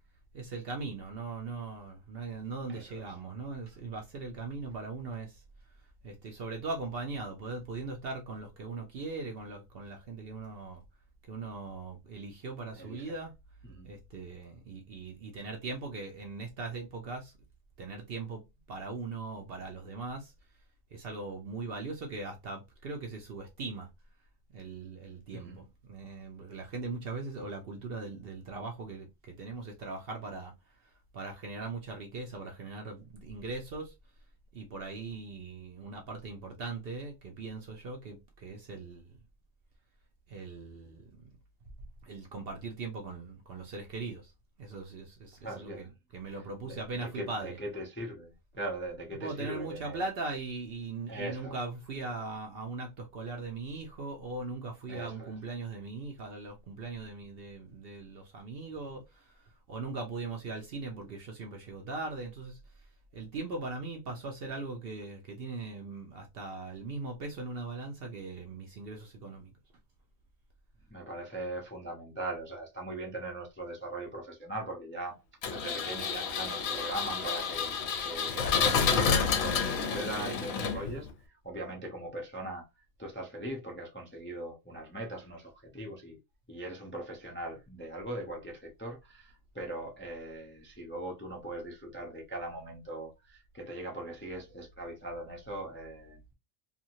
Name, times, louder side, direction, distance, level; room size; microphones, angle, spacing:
voice 1, 0.3-5.4 6.0-10.8 11.3-13.3 13.8-17.3 17.8-18.4 18.7-20.3 20.9-23.9 24.5-30.5 31.1-33.9 34.5-39.2 40.3-41.3 42.0-44.3 44.6-47.6 49.0-59.4 59.7-62.6 63.1-69.5, right 3 dB, 60° right, 0.7 m, -40 dB
voice 2, 2.7-3.0 12.8-13.2 13.6-13.9 25.3-25.7 45.4-45.9 46.6-50.1 51.1-51.6 54.9-55.3 70.9-75.2 75.5-77.7 78.0-81.1 81.4-82.6 83.0-86.2 86.5-96.3, right 1 dB, 15° left, 0.4 m, -40 dB
Engine, 75.4-81.1, left 6 dB, 85° left, 1.1 m, -30 dB
2.7 x 2.6 x 2.8 m
omnidirectional pair, 1.4 m